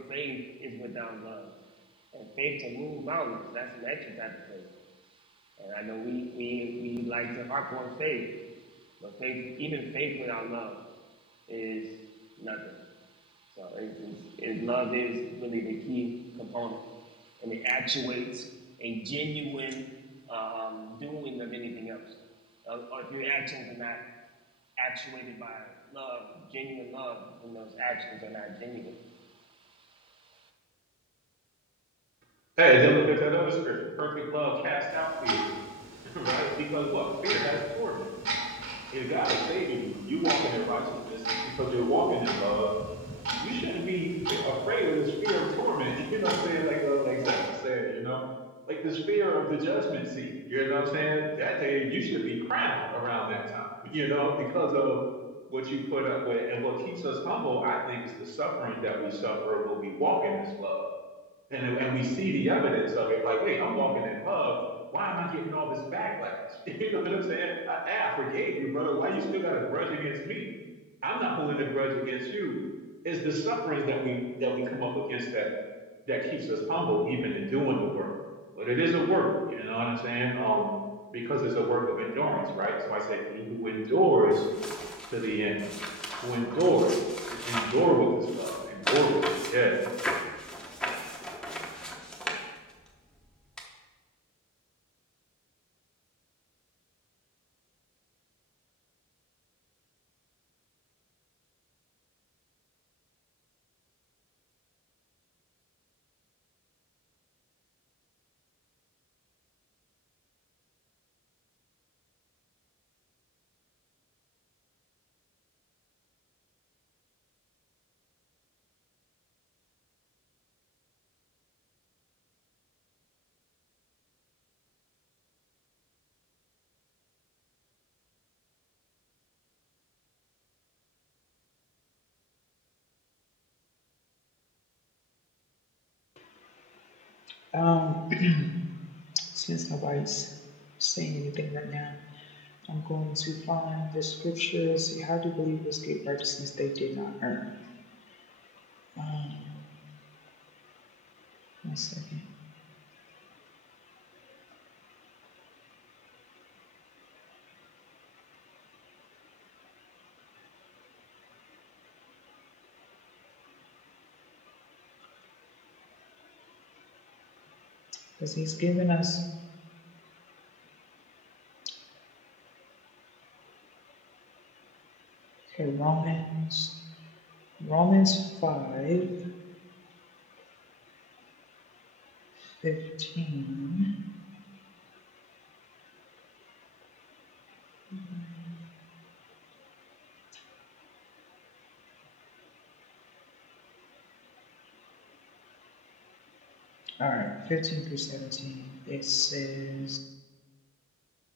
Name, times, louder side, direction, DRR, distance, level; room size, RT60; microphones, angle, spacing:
voice 1, 0.0-1.6 2.1-4.7 5.6-11.0 11.5-12.9 13.5-18.5 18.8-19.9 20.3-22.0 22.6-24.0 24.8-30.5, right 2 dB, 25° right, 6 dB, 0.7 m, -36 dB
voice 2, 32.6-35.4 36.1-38.0 38.9-42.7 43.4-48.2 48.7-55.0 55.5-60.9 61.5-64.6 64.9-70.4 71.0-72.5 73.0-75.5 76.0-78.1 78.6-80.7 81.1-84.5 85.1-85.6 86.2-87.0 87.3-89.7, right 1 dB, 40° right, 1 dB, 1.5 m, -28 dB
Clock, 34.9-47.5, right 2 dB, 85° right, 1.9 m, -36 dB
sound 1, 84.3-87.8 88.2-92.9 93.6-93.7, equal, 5° left, 1.0 m, -36 dB
voice 3, 137.5-138.5 139.3-140.3 140.8-141.9 142.7-147.5 149.0-149.6 151.6-152.2 168.2-169.2 175.5-176.7 177.6-179.1 182.6-183.9 187.9-188.6 197.0-200.0, left 2 dB, 30° left, 8 dB, 0.6 m, -29 dB
6.8 x 5.7 x 5.9 m, 1.3 s
head